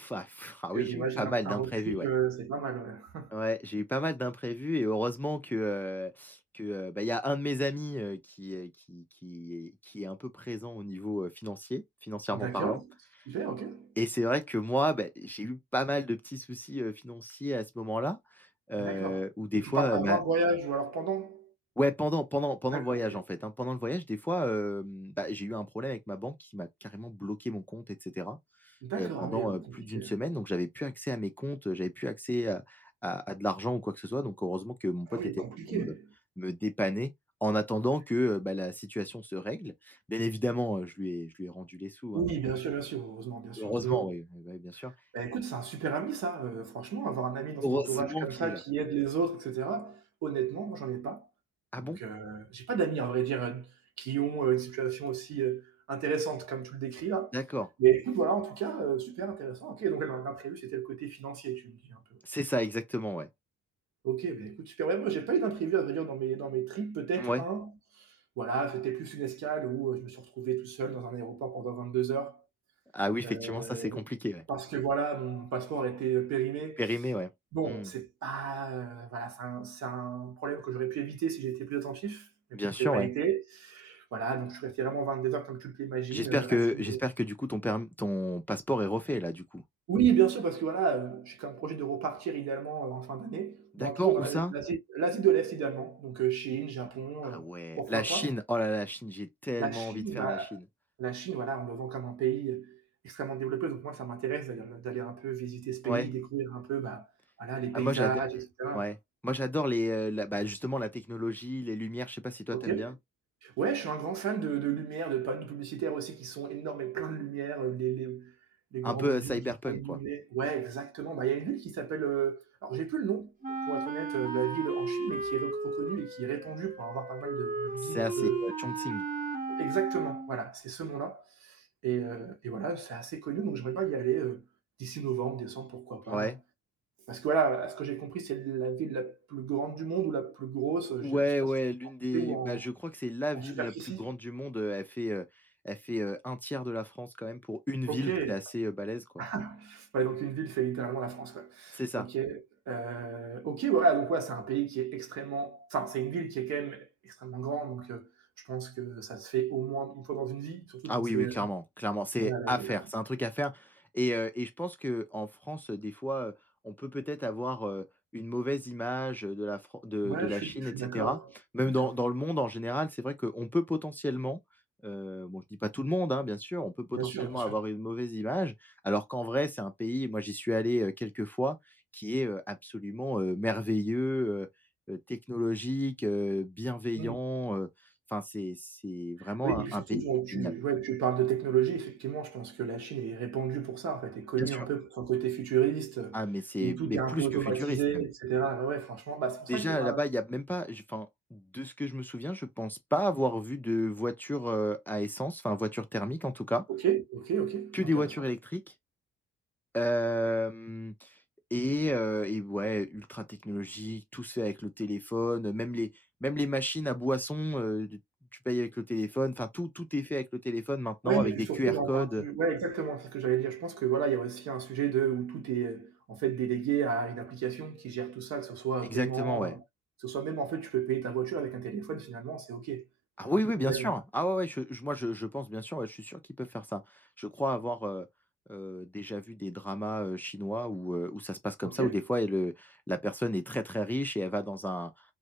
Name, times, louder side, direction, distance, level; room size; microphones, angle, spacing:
voice 1, 0.0-2.1 3.3-12.8 14.0-20.2 21.8-28.4 29.0-35.3 35.7-35.9 36.4-37.1 37.4-42.3 43.6-44.9 47.6-48.6 51.7-52.0 57.3-57.7 62.2-63.3 67.2-67.4 72.9-74.4 76.8-77.3 77.6-77.9 82.5-83.1 86.1-89.6 93.8-94.5 97.2-100.6 105.8-106.1 107.7-108.1 108.7-109.0 109.2-112.9 118.8-120.0 127.8-129.0 136.1-136.4 141.0-143.7 144.0-145.3 145.6-149.2 151.7-152.1 160.9-166.3 166.6-171.2 171.5-174.4 174.8-181.6 181.9-184.5 184.9-187.7 188.1-190.0 190.3-190.5 194.4-194.7 196.1-197.3 197.6-198.0 199.5-206.7 207.7-208.6 209.7-211.1 211.5-215.9 216.2-218.0 218.5-222.2 228.9-229.5 233.2-236.8 237.2-238.1 238.5-244.9, equal, 5° left, 0.4 m, -32 dB
voice 2, 0.7-3.3 12.3-12.8 13.3-13.9 18.8-19.2 19.5-21.5 22.7-23.0 28.8-30.1 35.1-36.0 42.1-44.1 45.1-51.2 51.8-53.7 54.0-55.6 55.9-57.3 57.8-62.0 64.0-67.7 68.0-68.1 68.4-72.4 73.2-74.0 74.5-76.8 77.5-87.0 89.9-97.5 97.7-98.3 99.6-100.6 101.0-102.8 103.0-107.1 107.4-108.9 112.5-112.9 113.4-118.3 118.7-123.3 123.7-128.4 129.5-131.6 131.8-134.4 134.8-136.3 137.1-141.2 142.1-142.6 143.3-144.1 147.9-148.4 149.2-158.1 158.5-161.4 162.2-162.8 170.0-171.2 171.7-171.9 176.9-177.6 186.9-187.2 189.2-196.2 196.6-200.0 206.7-208.1 221.0-229.6 230.0-232.8 233.2-233.3 233.6-233.9 241.6-242.0, right 7 dB, 70° right, 1.0 m, -32 dB
Wind instrument woodwind instrument, 123.4-130.4, right 3 dB, 25° right, 0.9 m, -35 dB
2.3 x 2.0 x 2.8 m
supercardioid pair, 55°, 29 cm